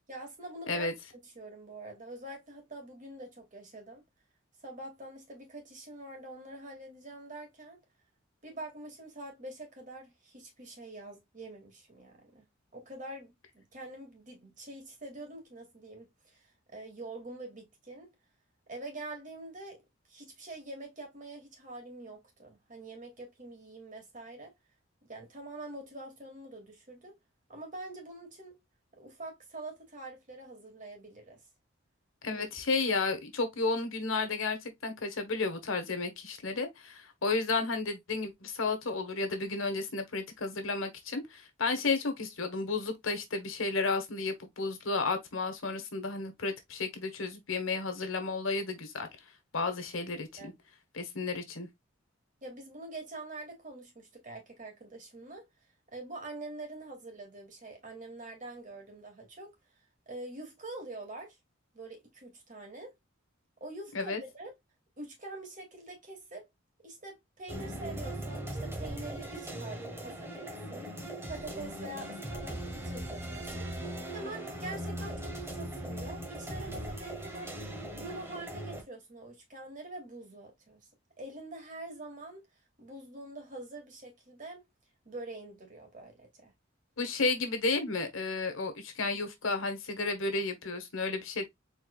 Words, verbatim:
Ya aslında bunu ben de Evet. yaşıyorum bu arada. Özellikle hatta bugün de çok yaşadım. Sabahtan işte birkaç işim vardı, onları halledeceğim derken bir bakmışım saat beşe kadar hiçbir şey yaz yememişim yani. O kadar kendimi di- şey hissediyordum ki, nasıl diyeyim, e, yorgun ve bitkin. Eve geldiğimde hiçbir şey, yemek yapmaya hiç halim yoktu. Hani yemek yapayım, yiyeyim vesaire. Yani tamamen motivasyonumu da düşürdü. Ama bence bunun için ufak salata tarifleri hazırlayabiliriz. Evet şey ya, çok yoğun günlerde gerçekten kaçabiliyor bu tarz yemek işleri. O yüzden hani dediğin gibi bir salata olur ya da bir gün öncesinde pratik hazırlamak için. Ben şey çok istiyordum. Buzlukta işte bir şeyleri aslında yapıp buzluğa atma, sonrasında hani pratik bir şekilde çözüp yemeği hazırlama olayı da güzel. Bazı şeyler için, besinler için. Ya biz bunu geçenlerde konuşmuştuk erkek arkadaşımla. E, bu annemlerin hazırladığı bir şey. Annemlerden gördüm daha çok. E, yufka alıyorlar. Böyle iki üç tane. O Evet. yufkaları üçgen bir şekilde kesip, işte peynir seviyorsan işte peynirli iç harcı kesebilirsin. Patates veya ıspanak çekebilirsin. Hemen gerçekten çok kısa sürüyor. İçine bir rulo haline getiriyorsun o üçgenleri ve buzluğa atıyorsun. Elinde her zaman buzluğunda hazır bir şekilde böreğin duruyor böylece. Bu şey gibi değil mi? Ee, o üçgen yufka hani sigara böreği yapıyorsun. Öyle bir şey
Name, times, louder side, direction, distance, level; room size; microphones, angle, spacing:
voice 1, 0.1-0.9 1.2-4.0 4.6-7.8 8.4-12.5 12.7-18.1 18.7-19.8 20.1-24.5 25.0-27.2 27.5-28.6 29.0-31.4 32.3-32.4 50.4-50.5 52.4-55.5 55.9-59.5 60.1-61.4 61.7-62.9 63.6-64.6 65.0-66.5 66.8-70.9 71.3-80.9 81.2-82.5 82.8-84.6 85.0-86.5, right 2 dB, 40° right, 2.3 m, -45 dB
voice 2, 32.2-49.1 49.5-50.5 50.9-51.7 63.9-64.2 87.0-91.4, left 3 dB, 85° left, 1.4 m, -32 dB
sound 1, 67.5-78.8, right 1 dB, 10° right, 1.4 m, -39 dB
4.5 x 4.2 x 2.3 m
head